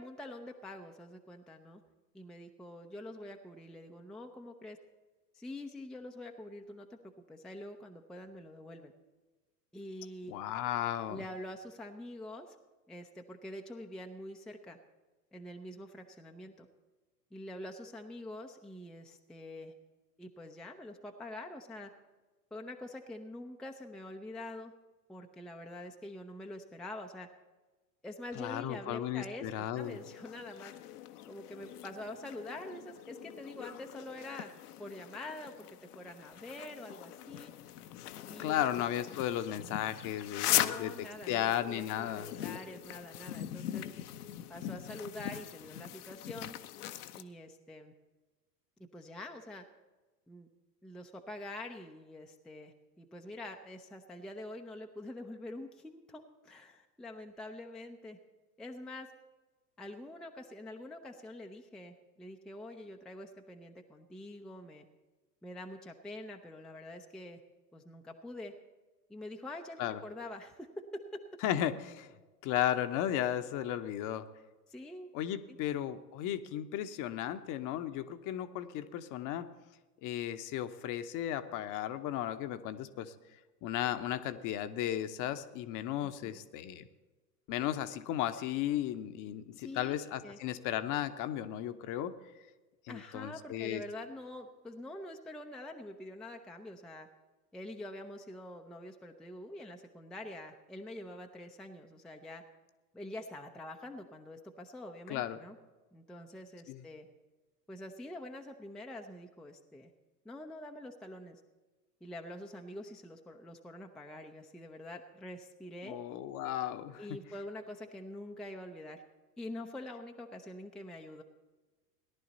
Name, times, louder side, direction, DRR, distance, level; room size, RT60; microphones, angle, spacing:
voice 1, 0.0-1.8 2.1-4.8 5.3-7.0 7.3-8.9 9.7-10.3 11.1-12.6 12.9-14.8 15.3-16.7 17.3-19.7 20.2-21.9 22.5-24.7 25.1-27.3 28.0-30.7 31.2-34.5 34.8-35.7 35.9-37.5 38.2-38.9 40.4-43.9 44.5-46.5 47.2-47.9 48.9-49.6 50.3-50.5 50.8-58.2 58.6-59.1 59.8-64.9 65.4-67.4 67.7-68.5 69.1-71.2 74.7-75.1 86.0-86.4 89.6-90.0 90.2-90.4 92.9-97.1 97.5-102.4 102.9-105.6 105.9-107.1 107.7-109.9 110.2-111.4 112.0-116.0 117.0-119.0 119.4-121.2, left 1 dB, ahead, 3 dB, 0.5 m, -46 dB
voice 2, 10.3-11.2 28.4-30.0 38.4-42.6 69.8-70.0 71.4-72.1 72.4-74.3 75.1-79.5 80.0-83.1 83.6-86.9 87.5-92.1 92.9-93.8 105.1-105.4 106.7-106.8 115.8-117.2, left 11 dB, 40° left, 10 dB, 0.9 m, -35 dB
sound 1, 29.8-47.2, left 13 dB, 65° left, 0.9 m, -40 dB
18.0 x 11.0 x 4.1 m, 1.2 s
figure-of-eight pair, 90°, 50 cm